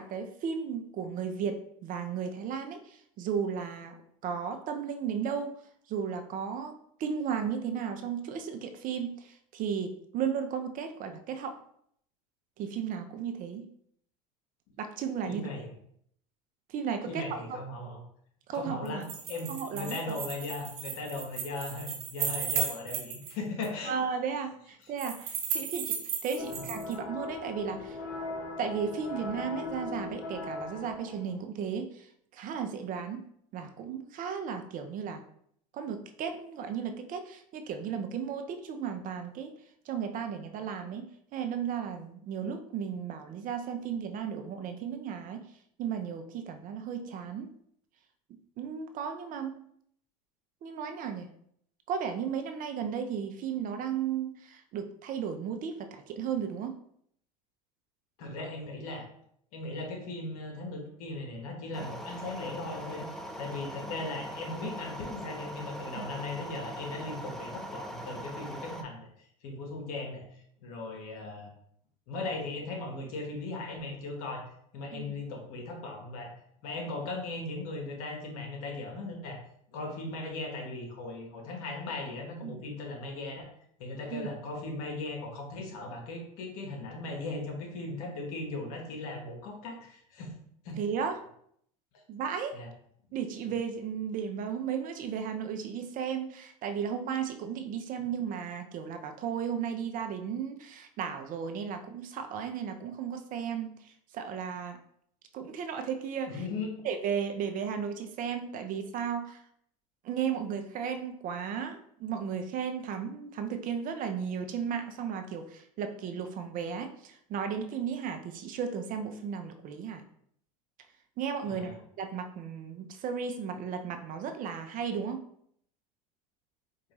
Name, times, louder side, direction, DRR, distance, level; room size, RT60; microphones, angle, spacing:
voice 1, 0.0-4.0 4.2-5.5 5.9-6.7 7.0-11.6 12.6-13.7 14.8-15.5 16.7-17.6 18.5-19.0 19.5-20.2 23.9-26.0 26.2-28.0 28.6-32.1 32.3-33.2 33.5-35.2 35.7-39.5 39.9-45.5 45.8-47.5 48.6-49.7 50.6-51.3 51.9-56.7 66.0-66.1 74.9-75.1 82.4-82.6 84.1-84.3 90.8-91.2 92.1-92.6 93.1-104.8 105.3-106.4 106.8-109.4 110.0-120.0 121.2-125.2, right 7 dB, 45° right, 6 dB, 0.6 m, -35 dB
voice 2, 15.3-15.7 17.1-18.0 18.5-23.9 26.5-26.6 58.2-59.1 59.5-63.1 63.4-69.1 69.4-70.2 70.6-71.5 72.1-74.4 74.7-76.3 76.6-79.4 79.7-83.5 83.8-90.3 90.6-90.8 92.5-92.7 106.3-106.8 121.5-121.8, left 2 dB, 70° left, 2 dB, 1.1 m, -38 dB
sound 1, 18.9-23.3 23.6-23.7 25.0-26.9, right 8 dB, 70° right, 1.0 m, -35 dB
sound 2, 26.4-31.3, left 3 dB, 50° left, 1.3 m, -39 dB
sound 3, 61.7-68.8, equal, ahead, 0.5 m, -41 dB
4.5 x 2.5 x 3.1 m, 0.67 s
hypercardioid pair, 85°, 19 cm